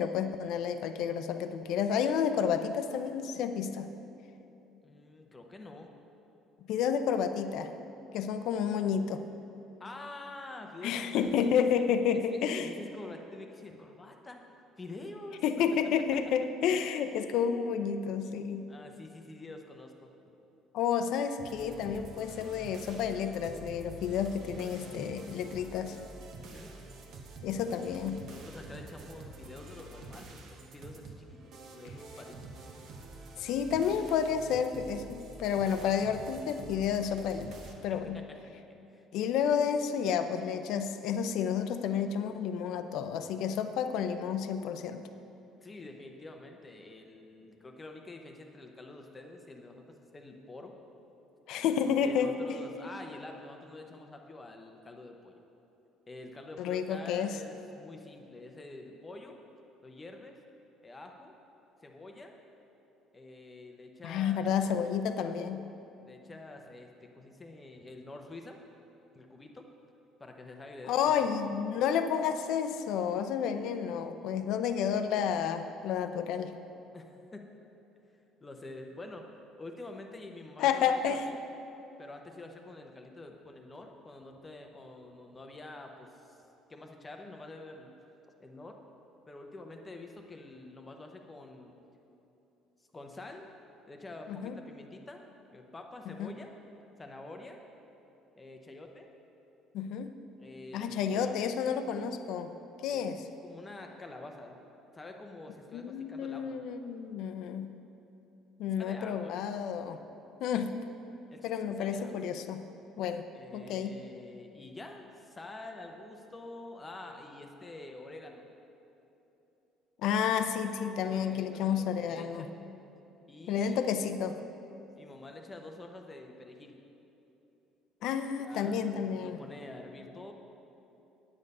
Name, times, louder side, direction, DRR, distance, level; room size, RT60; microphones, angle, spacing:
voice 1, 0.0-3.9 6.7-7.7 8.1-9.2 10.8-12.7 15.4-18.6 20.7-26.1 27.4-28.2 33.4-37.5 37.8-38.2 39.1-45.0 51.5-52.6 56.6-57.3 64.0-65.6 70.9-76.5 80.6-81.2 94.3-94.6 96.2-96.3 99.7-100.1 100.7-102.5 102.8-103.2 105.7-107.7 108.6-110.0 110.4-110.8 111.4-112.6 113.0-113.9 120.0-122.5 123.5-124.4 128.0-129.4, left 7 dB, 55° left, 9 dB, 0.5 m, -30 dB
voice 2, 4.8-5.9 9.8-11.8 12.3-14.4 14.8-15.4 18.7-20.1 26.4-26.7 27.7-27.8 28.2-32.4 37.9-38.4 38.9-39.0 45.6-50.7 51.8-55.4 56.1-59.4 59.8-60.4 60.8-61.4 61.8-62.3 63.1-64.7 66.0-68.6 69.1-69.7 70.2-71.3 76.9-77.5 78.4-79.3 79.6-81.4 82.0-87.9 88.4-88.8 89.3-91.7 92.9-93.5 93.9-95.2 95.5-96.5 97.0-97.6 98.4-99.1 100.4-101.4 102.9-103.1 103.4-104.6 104.9-106.6 108.8-109.3 111.3-111.5 111.8-112.2 113.3-118.4 121.0-122.5 123.3-124.2 125.0-126.7 128.4-130.3, left 2 dB, 15° left, 3 dB, 0.7 m, -47 dB
sound 1, 21.4-37.7, right 3 dB, 45° right, 1.1 m, -47 dB
9.7 x 8.8 x 5.4 m, 3.0 s
cardioid pair, 180°, 0 cm